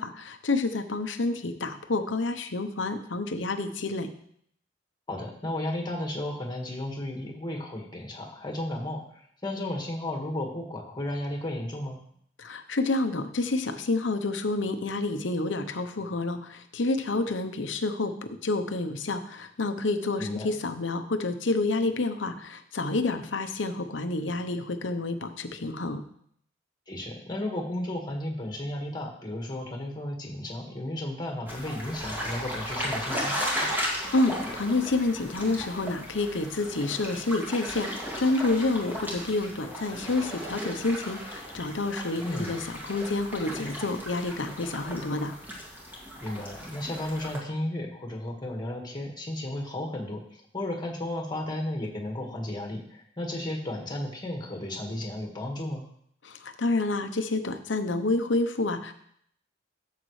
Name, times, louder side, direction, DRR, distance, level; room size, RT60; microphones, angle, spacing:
voice 1, 0.0-4.1 12.4-26.0 34.1-45.4 56.2-58.9, left 2 dB, 80° left, 8 dB, 0.9 m, -29 dB
voice 2, 5.1-12.0 20.2-20.5 26.9-33.4 42.2-42.5 46.2-55.8, left 1 dB, 25° left, 0 dB, 1.7 m, -34 dB
sound 1, 31.5-47.4, equal, 10° right, 2.3 m, -36 dB
13.0 x 7.4 x 3.2 m, 0.67 s
head